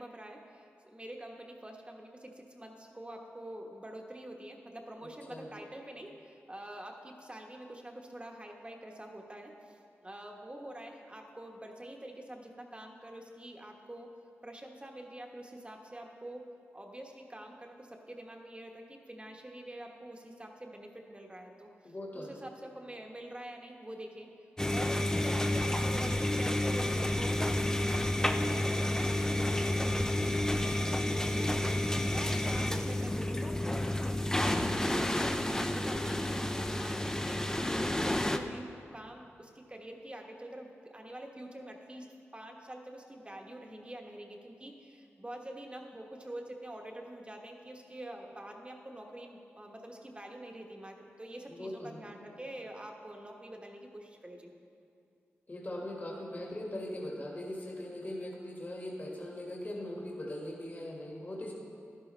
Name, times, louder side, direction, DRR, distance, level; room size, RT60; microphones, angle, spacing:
voice 1, 0.0-14.1 14.4-16.5 16.7-24.3 24.7-27.8 28.1-33.9 34.2-54.5, right 1 dB, 25° right, 2 dB, 1.2 m, -46 dB
voice 2, 21.8-22.4 51.5-52.1 55.5-61.5, left 1 dB, 35° left, -2 dB, 1.9 m, -40 dB
sound 1, 24.6-38.4, left 1 dB, 10° left, 0.5 m, -30 dB
11.5 x 11.0 x 3.3 m, 2.5 s
cardioid pair, 50°, 5 cm